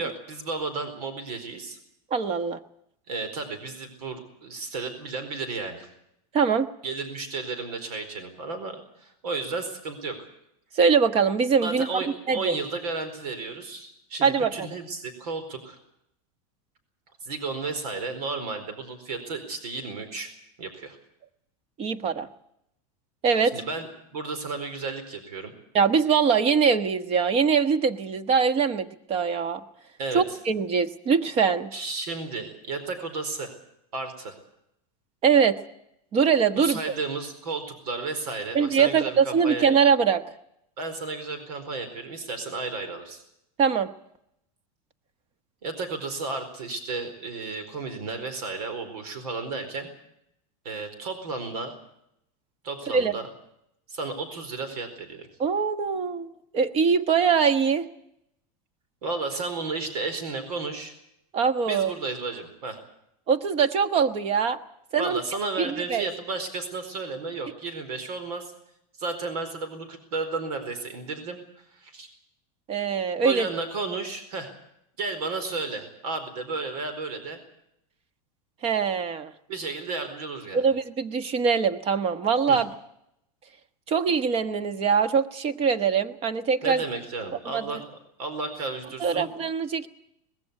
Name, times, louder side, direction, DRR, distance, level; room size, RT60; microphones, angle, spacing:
voice 1, 0.0-1.8 3.1-5.9 6.8-10.2 11.6-15.8 17.2-20.3 20.6-21.0 23.4-25.5 30.0-30.4 31.7-33.5 33.9-34.4 36.5-39.7 40.8-43.2 45.6-49.9 50.6-51.7 52.6-53.3 53.9-55.3 59.0-60.9 61.6-62.8 65.0-68.5 69.0-72.1 73.2-74.5 75.0-77.4 79.5-80.6 82.5-82.6 86.6-87.9 88.2-89.3, right 3 dB, 90° right, 9 dB, 4.5 m, -33 dB
voice 2, 2.1-2.6 6.3-6.7 10.7-11.9 12.3-12.5 14.2-14.7 21.8-22.3 23.2-23.5 25.7-29.6 30.1-31.7 35.2-35.6 36.1-36.8 38.5-40.2 43.6-43.9 52.9-53.1 55.4-56.3 56.5-57.9 61.3-61.9 63.3-64.6 64.9-65.2 65.6-66.0 72.7-73.5 78.6-79.3 80.5-82.7 83.9-86.8 87.5-87.7 89.0-89.9, right 6 dB, 30° right, 12 dB, 1.3 m, -23 dB
20.5 x 15.0 x 9.9 m, 0.77 s
supercardioid pair, 155°, 19 cm